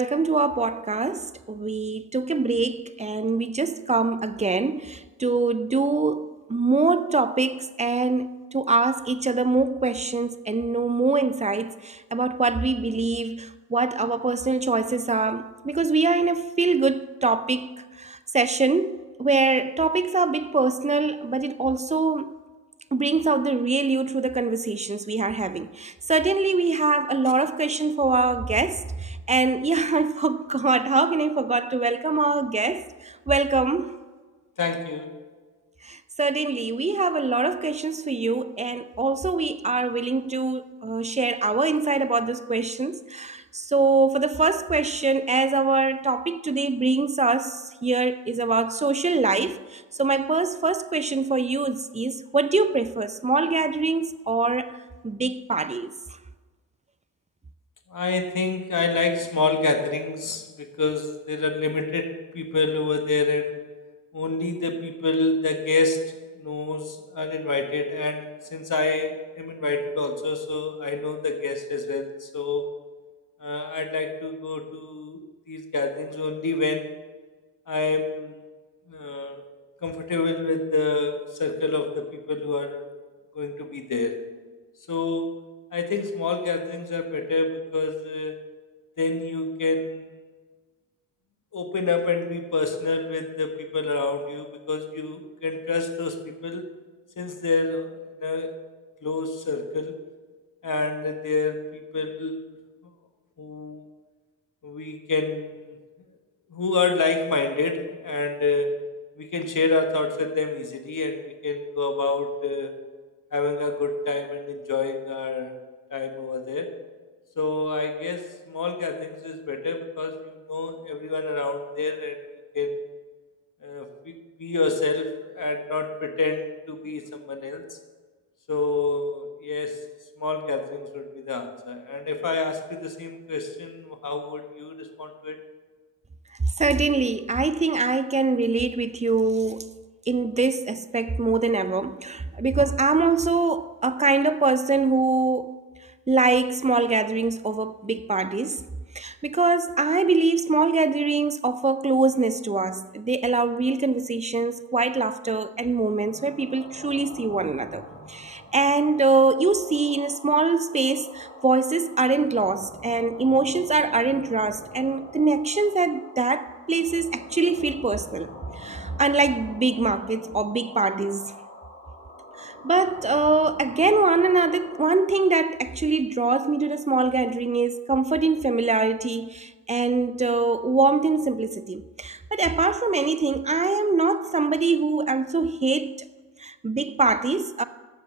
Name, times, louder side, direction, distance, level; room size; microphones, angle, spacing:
voice 1, 0.0-8.3 8.5-17.7 18.0-22.3 22.9-34.0 35.8-54.8 55.0-55.9 136.6-139.7 140.1-145.5 146.1-148.6 149.0-157.8 158.1-168.3 168.6-171.3 172.4-186.0 186.4-187.6, right 3 dB, 15° right, 0.4 m, -23 dB
voice 2, 34.6-35.1 57.9-63.6 64.1-72.6 73.4-77.0 77.7-78.4 78.9-79.4 79.8-82.9 83.3-84.2 84.9-88.4 89.0-90.1 91.5-96.7 97.2-98.5 99.0-100.0 100.6-102.6 103.4-103.8 104.6-105.8 106.5-108.9 109.2-112.7 113.3-115.5 115.9-116.7 117.4-122.2 122.5-122.7 123.6-127.6 128.5-129.8 130.2-135.4, left 3 dB, 40° left, 1.3 m, -27 dB
sound 1, 156.0-175.2, left 1 dB, 20° left, 2.7 m, -43 dB
7.2 x 6.9 x 8.1 m
supercardioid pair, 45°, 50 cm